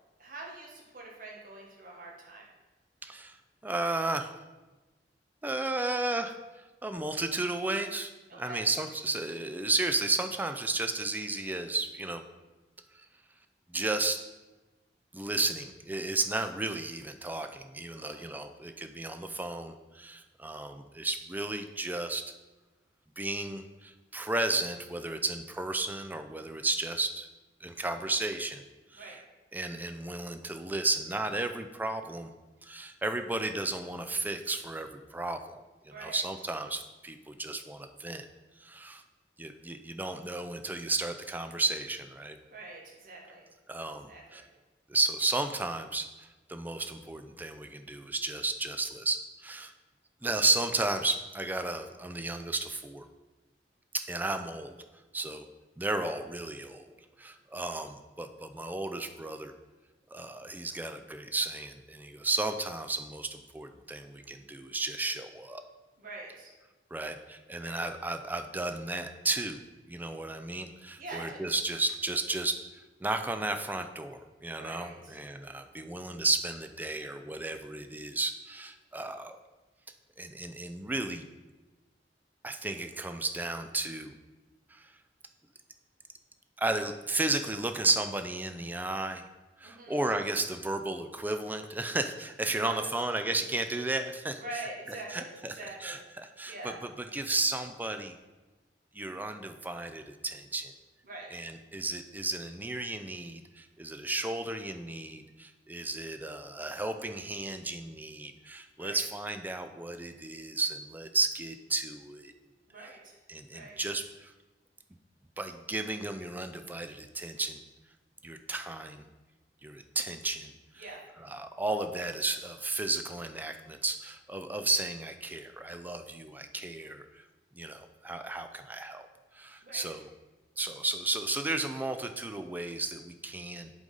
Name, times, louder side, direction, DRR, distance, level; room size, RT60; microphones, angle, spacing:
voice 1, 0.2-2.5 8.3-8.7 17.9-18.3 28.9-29.2 35.8-36.2 42.5-43.4 44.0-44.4 66.0-66.5 67.6-67.8 71.0-71.4 74.5-75.2 89.6-90.2 92.6-92.8 94.4-96.0 96.5-96.8 101.0-101.4 108.8-109.0 112.7-113.1 113.5-113.8 120.8-121.0 129.6-129.9, right 2 dB, 50° right, -2 dB, 1.4 m, -44 dB
voice 2, 3.0-3.4 3.6-4.3 5.4-12.2 12.9-13.1 13.7-14.2 15.1-22.2 23.2-27.3 27.6-28.6 28.9-29.2 29.5-32.3 32.6-38.3 38.6-39.0 39.4-42.4 43.7-44.5 44.9-49.7 50.2-53.1 54.1-54.7 55.1-55.5 55.8-56.9 57.2-59.5 60.1-65.6 66.9-69.6 69.9-72.6 73.0-79.3 80.2-81.3 82.4-84.1 84.7-84.9 86.6-89.3 89.6-94.6 94.9-98.2 98.9-100.7 101.3-112.3 112.8-112.9 113.3-114.3 115.4-117.6 118.2-119.1 119.6-120.9 121.2-127.2 127.5-129.1 129.3-130.1 130.6-133.7, right 2 dB, 10° right, 7 dB, 0.4 m, -33 dB
8.0 x 3.9 x 5.3 m, 1.2 s
head